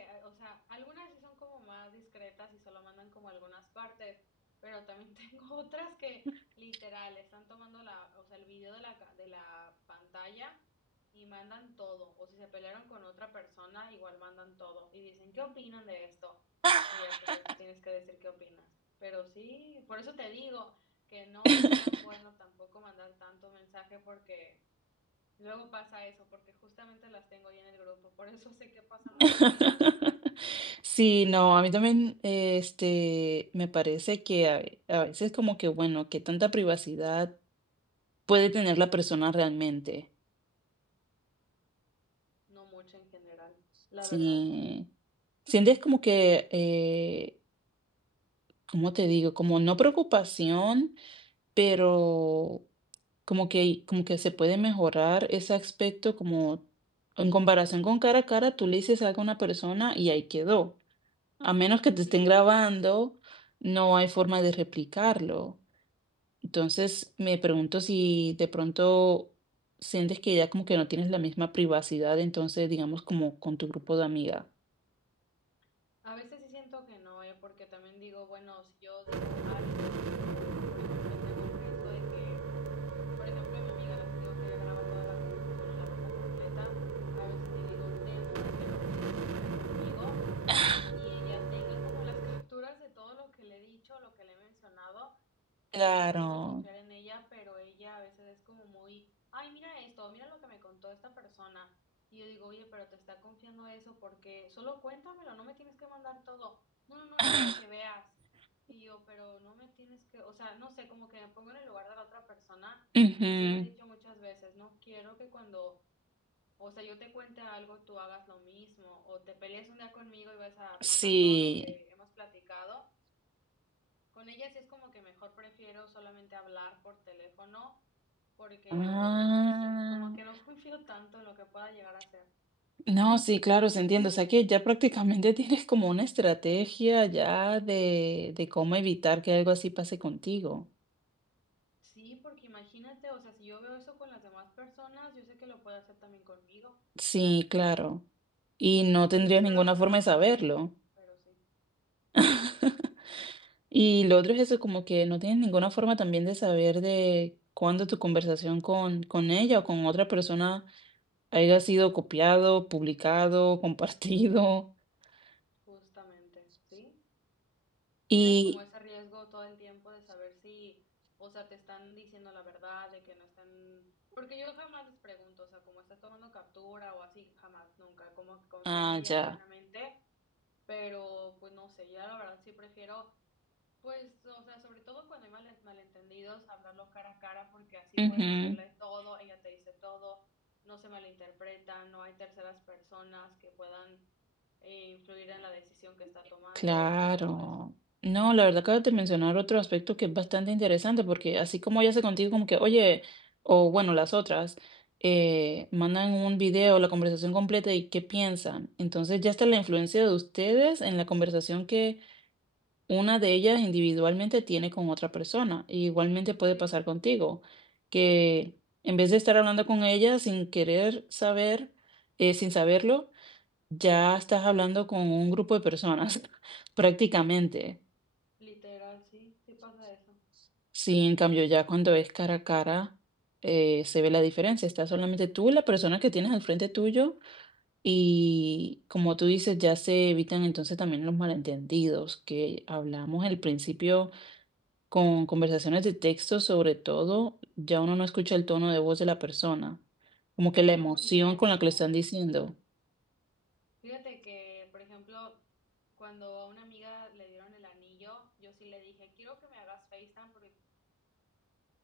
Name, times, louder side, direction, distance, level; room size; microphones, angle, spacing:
voice 1, 0.0-4.1 4.6-10.5 11.1-16.3 16.9-18.7 19.0-20.7 21.1-24.6 25.4-29.5 42.5-43.6 43.9-44.6 62.0-62.2 76.0-82.4 83.2-86.7 87.2-90.2 90.9-95.1 95.7-99.0 99.3-101.7 102.1-106.5 106.9-108.0 108.7-112.8 113.2-115.7 116.6-122.8 124.1-127.7 128.4-132.2 141.8-146.8 149.1-150.5 151.0-151.4 165.7-167.0 168.1-170.7 171.2-173.8 174.2-179.9 180.7-183.0 183.8-190.2 190.6-194.0 194.6-197.7 216.5-216.7 228.4-230.2 250.7-252.0 253.8-255.3 256.0-260.5, left 4 dB, 55° left, 3.9 m, -49 dB
voice 2, 16.6-17.4 21.4-22.0 29.2-37.3 38.3-40.0 44.1-44.9 45.5-47.3 48.7-51.2 51.6-52.6 53.3-56.6 57.2-60.7 61.4-65.5 66.5-69.2 69.8-74.4 90.5-90.9 95.7-96.6 107.2-107.6 112.9-113.7 120.8-121.6 128.7-130.2 132.9-140.6 147.0-148.0 148.6-150.7 152.1-152.8 153.0-153.4 153.7-157.3 157.6-160.6 161.3-164.6 168.1-168.5 178.7-179.3 188.0-188.6 196.6-197.7 198.0-203.2 203.5-204.5 205.0-211.9 212.9-217.4 217.9-218.5 218.8-221.7 222.2-223.3 223.7-227.8 230.7-232.9 233.4-237.5 237.8-244.4 244.9-247.3 247.6-249.8 250.4-252.5, right 3 dB, 25° right, 0.5 m, -26 dB
sound 1, 79.1-92.4, right 5 dB, 70° right, 0.7 m, -36 dB
11.5 x 6.0 x 6.2 m
head